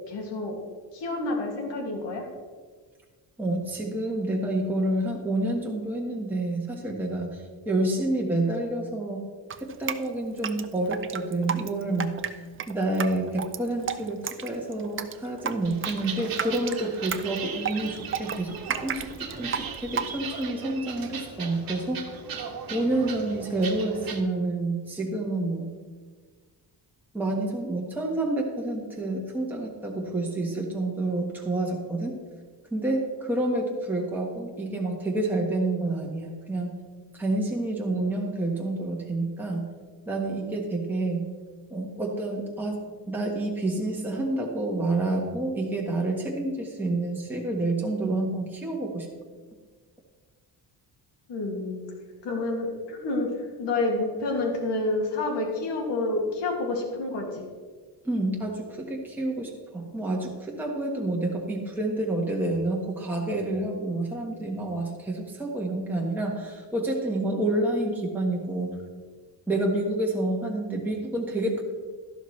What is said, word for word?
계속 키워나갈 생각인 거야? 어, 지금 내가 이거를 한 오 년 정도 했는데 사실 내가 열심히 매달려서 했다고 하긴 좀 어렵거든. 이거를 막 나의 백 퍼센트를 투자해서 하진 못했는데 그럼에도 불구하고 운이 좋게 계속 조금씩 조금씩 되게 천천히 성장을 했어. 그래서 오 년 전이 제로였으면은 지금은 뭐 많이 성, 뭐 천삼백 퍼센트 성장했다고 볼 수 있을 정도로 좋아졌거든? 근데 그럼에도 불구하고 이게 막 되게 잘 되는 건 아니야. 그냥 간신히 좀 운영될 정도로 되니까 나는 이게 되게 어, 어떤, 아, 나 이 비즈니스 한다고 말하고 이게 나를 책임질 수 있는 수익을 낼 정도로 한번 키워보고 싶어. 음, 그러면 너의 목표는 그 사업을 키우고, 키워보고 싶은 거지. 음, 아주 크게 키우고 싶어. 뭐 아주 크다고 해도 뭐 내가 이 브랜드를 어디다 내놓고 가게를 하고 뭐 사람들이 막 와서 계속 사고 이런 게 아니라 어쨌든 이건 온라인 기반이고 내가 미국에서 하는데 미국은 되게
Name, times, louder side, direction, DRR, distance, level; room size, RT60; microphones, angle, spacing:
voice 1, 0.1-0.5 0.9-2.3 51.3-51.9 52.2-53.3 53.6-57.5, left 2 dB, 85° left, 1 dB, 2.4 m, -29 dB
voice 2, 3.4-9.3 9.6-12.2 12.7-22.1 22.7-25.7 27.1-32.2 32.7-36.8 37.1-39.7 40.1-41.2 41.7-49.1 58.0-68.8 69.5-71.6, right 2 dB, 5° right, -2 dB, 1.4 m, -28 dB
Drip, 9.5-20.5, right 7 dB, 30° right, 0.4 m, -33 dB
sound 1, 15.6-24.2, right 6 dB, 55° right, 1.4 m, -38 dB
12.5 x 11.5 x 3.3 m, 1.5 s
cardioid pair, 145°, 42 cm